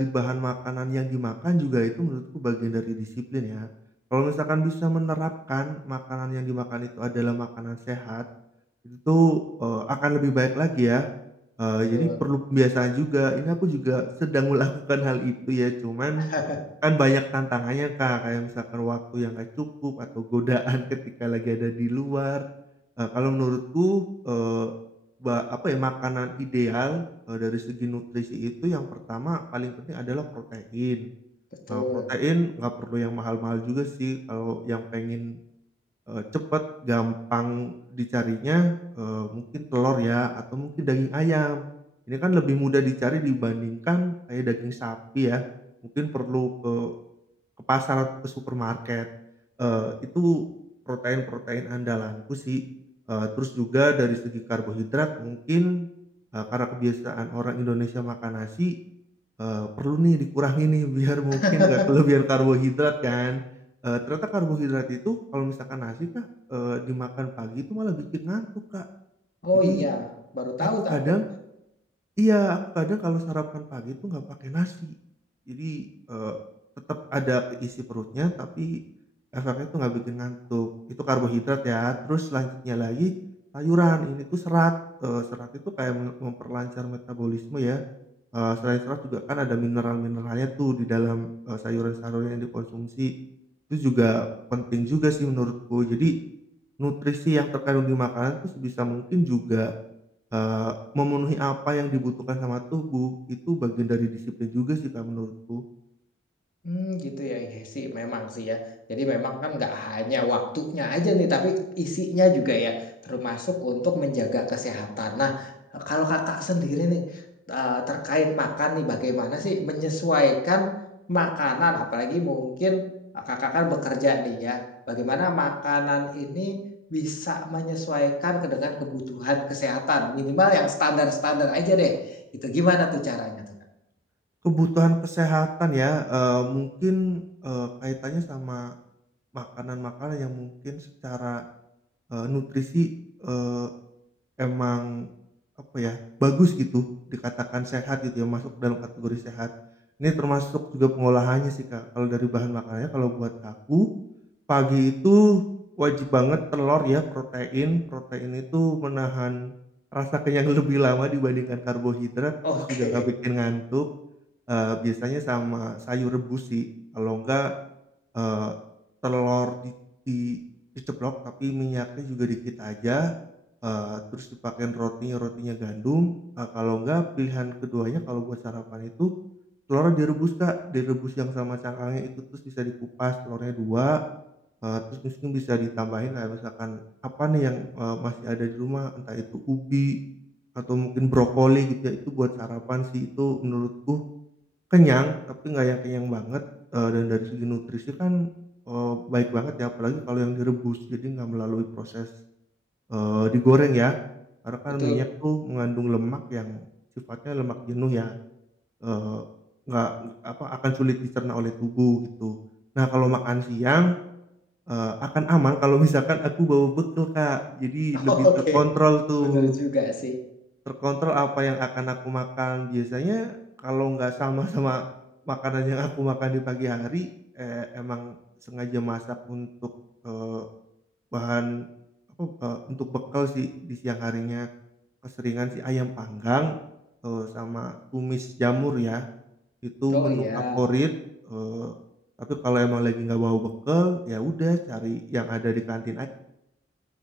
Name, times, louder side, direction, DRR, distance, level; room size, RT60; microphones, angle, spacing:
voice 1, 0.0-3.7 4.1-8.2 8.8-11.1 11.6-16.3 16.8-22.5 23.0-24.7 25.2-31.1 31.7-35.4 36.1-41.7 42.1-45.4 46.0-46.9 47.7-49.1 49.6-50.5 50.9-52.6 53.1-55.9 56.3-58.7 59.4-63.4 63.8-68.5 68.7-68.8 69.6-69.8 70.6-71.2 72.2-74.9 75.5-76.4 77.1-78.8 79.3-80.7 81.1-83.1 83.5-84.7 85.0-85.5 85.8-87.8 88.3-93.1 93.7-96.1 96.8-99.7 100.3-105.6 134.4-138.7 139.3-141.4 142.1-142.9 143.2-143.7 144.4-145.1 145.7-149.5 150.0-153.9 154.5-155.4 155.8-159.5 159.9-162.3 162.7-163.9 164.5-166.7 166.9-167.5 168.1-168.6 169.0-169.7 170.1-170.4 171.0-171.1 171.4-173.1 173.6-179.1 179.7-182.1 182.6-182.7 183.0-184.0 184.6-186.8 187.2-190.0 190.6-194.0 194.7-195.2 195.4-196.4 196.7-198.3 198.7-202.1 202.9-204.0 204.4-206.6 207.1-208.2 208.8-209.2 209.7-212.4 212.8-214.0 214.7-218.3 218.5-219.5 220.8-223.4 223.6-224.8 225.3-227.1 227.4-228.2 228.5-229.0 229.3-229.5 230.0-230.5 231.1-231.7 232.2-234.5 235.2-236.6 237.0-239.1 239.6-240.3 240.5-240.9 241.2-241.7 242.2-246.1, right 1 dB, 15° right, 6 dB, 0.6 m, -25 dB
voice 2, 16.2-16.6 31.7-32.1 61.3-61.9 69.4-70.1 70.3-71.0 106.6-108.6 108.9-117.2 117.5-120.7 121.1-122.9 123.1-126.6 126.9-132.0 132.4-133.4 162.4-163.0 204.8-204.9 217.9-218.6 219.2-220.2 239.9-240.7, left 2 dB, 45° left, 3 dB, 1.7 m, -25 dB
9.1 x 8.5 x 4.4 m, 0.82 s
head